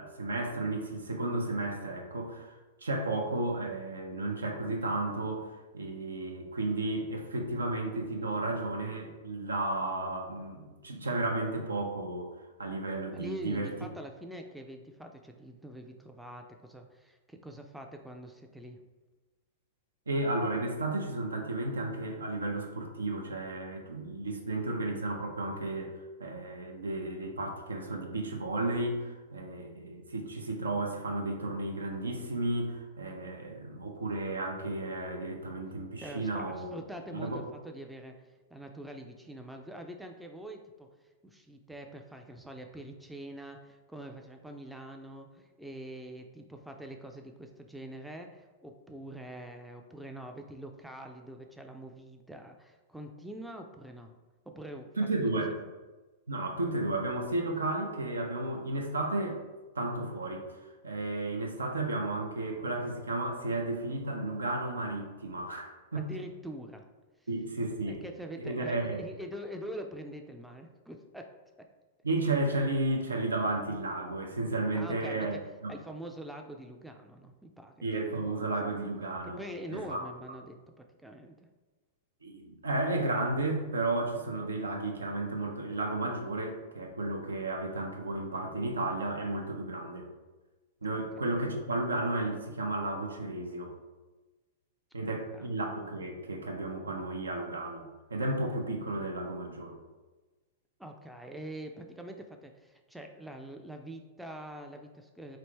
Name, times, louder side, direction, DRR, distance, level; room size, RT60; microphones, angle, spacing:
voice 1, 0.0-2.5 2.8-5.5 5.7-12.3 12.6-13.7 20.1-36.7 37.1-37.4 55.0-55.5 56.3-59.4 59.7-60.6 60.8-66.1 67.3-68.0 68.4-69.0 72.0-75.3 75.6-75.7 77.8-79.4 79.7-80.0 82.2-90.1 90.8-93.7 94.9-97.8 98.1-99.8, right 2 dB, 80° right, 3 dB, 0.5 m, -33 dB
voice 2, 13.1-18.8 36.0-54.2 54.5-54.9 55.3-55.4 66.0-66.8 67.2-67.3 67.9-71.3 71.6-71.7 74.7-75.4 75.7-77.9 79.2-81.5 90.9-91.0 95.1-95.5 100.8-105.4, right 1 dB, 5° right, 3 dB, 0.3 m, -44 dB
3.2 x 2.5 x 3.1 m, 1.2 s
figure-of-eight pair, 105°, 0 cm